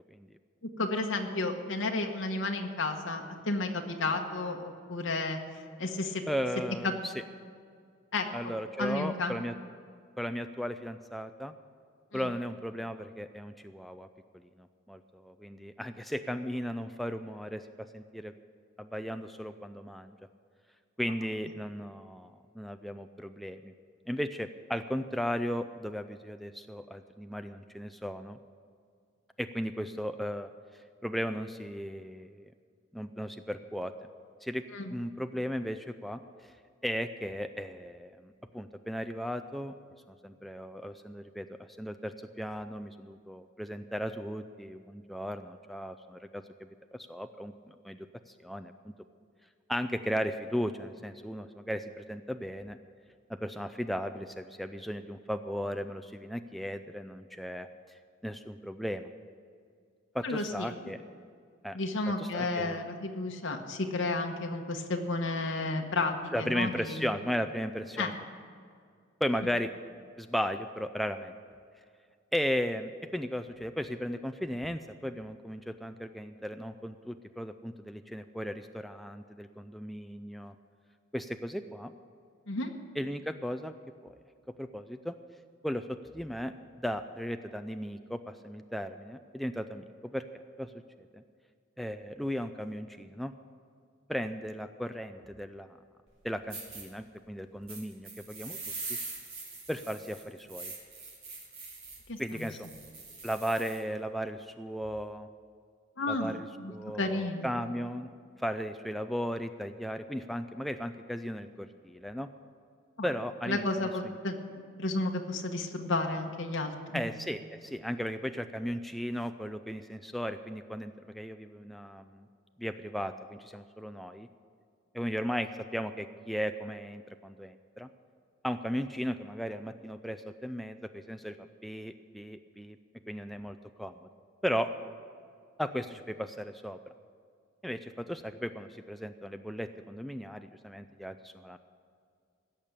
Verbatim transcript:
quindi Ecco, per esempio, tenere un animale in casa, a te è mai capitato? Oppure, e se se se ti è Uhm, capi sì. ecco, Allora, ce fammi un l'ho con la ca mia con la mia attuale fidanzata, però Mh. non è un problema perché è un chihuahua piccolino, molto quindi anche se cammina non fa rumore, si fa sentire abbaiando solo quando mangia. Quindi non ho non abbiamo problemi. E invece al contrario, dove abito io adesso altri animali non ce ne sono e quindi questo, uhm, problema non si non non si percuote. Si ri Mh. un problema invece qua è che, ehm, appunto appena arrivato mi sono sempre o essendo ripeto, essendo al terzo piano mi son dovuto presentare a tutti: "Buongiorno, ciao, sono il ragazzo che abita qua sopra", un con con educazione, appunto, anche creare fiducia, nel senso uno se magari si presenta bene, una persona affidabile, se se ha bisogno di un favore me lo si viene a chiedere, non c'è nessun problema. Fatto Quello sta sì. che eh, Diciamo fatto che sta che la fiducia si crea anche con queste buone la pratiche, prima no, di impressione, ormai la prima impressione fa eh. tutto. Poi magari sbaglio, però raramente. Ehm, e quindi cosa succede? Poi si prende confidenza, poi abbiamo cominciato anche a organizzare, non con tutti, però appunto delle cene fuori al ristorante, del condominio, queste cose qua. Mh-mh. E l'unica cosa che poi, ecco, a proposito, quello sotto di me da tra virgolette, da "nemico", passami il termine, è diventato amico. Perché? Cosa succede? Ehm, lui ha un camioncino, no, prende la corrente della della cantina, che quindi del condominio che paghiamo tutti, per farsi gli affari suoi. Che Quindi che ne senso? so, lavare lavare il suo lavare il Ah, molto suo carino. camion, fare i suoi lavori, tagliare, quindi fa anche magari fa anche casino nel cortile, no, però Quella all'interno cosa del po suo in pe presumo che possa disturbare anche gli altri. Eh sì, eh sì, anche perché poi c'ha il camioncino, quello con i sensori, quindi quando entra perché io vivo in una, mhmm, via privata, quindi ci siamo solo noi, e quindi ormai sappiamo che chi è, come entra, quando entra. Ha un camioncino che magari al mattino presto, otto e mezza, coi sensori fa "pi, pi, pi" e quindi non è molto comodo. Però a questo ci puoi passare sopra. Invece il fatto sta che poi quando si presentano le bollette condominiali, giustamente gli altri sono là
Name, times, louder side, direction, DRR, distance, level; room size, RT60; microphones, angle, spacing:
voice 1, 0.8-6.2 6.8-6.9 8.1-8.2 8.8-9.4 12.1-12.2 34.7-34.9 60.2-60.7 61.7-67.1 68.0-68.1 82.5-82.7 102.1-102.5 106.0-107.5 113.0-113.1 113.5-117.0, left 2 dB, 80° left, 3 dB, 1.2 m, -32 dB
voice 2, 6.3-7.1 8.3-9.5 10.2-11.5 12.1-14.1 14.6-18.3 18.8-20.2 21.0-23.7 24.1-28.4 29.4-30.5 31.0-32.5 32.9-33.9 34.4-36.6 36.8-39.7 40.1-48.7 49.7-52.8 53.3-59.1 60.1-61.0 61.6-61.8 62.1-62.9 66.3-68.1 69.2-69.7 70.2-71.3 72.3-80.5 81.1-81.9 83.0-83.7 84.0-84.2 84.6-85.1 85.6-89.8 90.1-90.2 90.6-90.7 91.0-91.2 91.8-93.3 94.1-95.8 96.2-98.6 99.7-100.7 102.2-102.7 103.2-105.3 106.1-108.1 108.4-112.3 113.0-114.1 116.9-122.3 122.6-124.3 124.9-127.9 128.4-132.8 133.1-134.1 134.4-134.7 135.6-136.8 137.6-141.6, equal, ahead, 7 dB, 0.3 m, -36 dB
sound 1, 96.1-96.2 96.5-96.8 97.7-103.8, right 3 dB, 30° right, 2.9 m, -43 dB
16.5 x 6.8 x 8.8 m, 2.2 s
head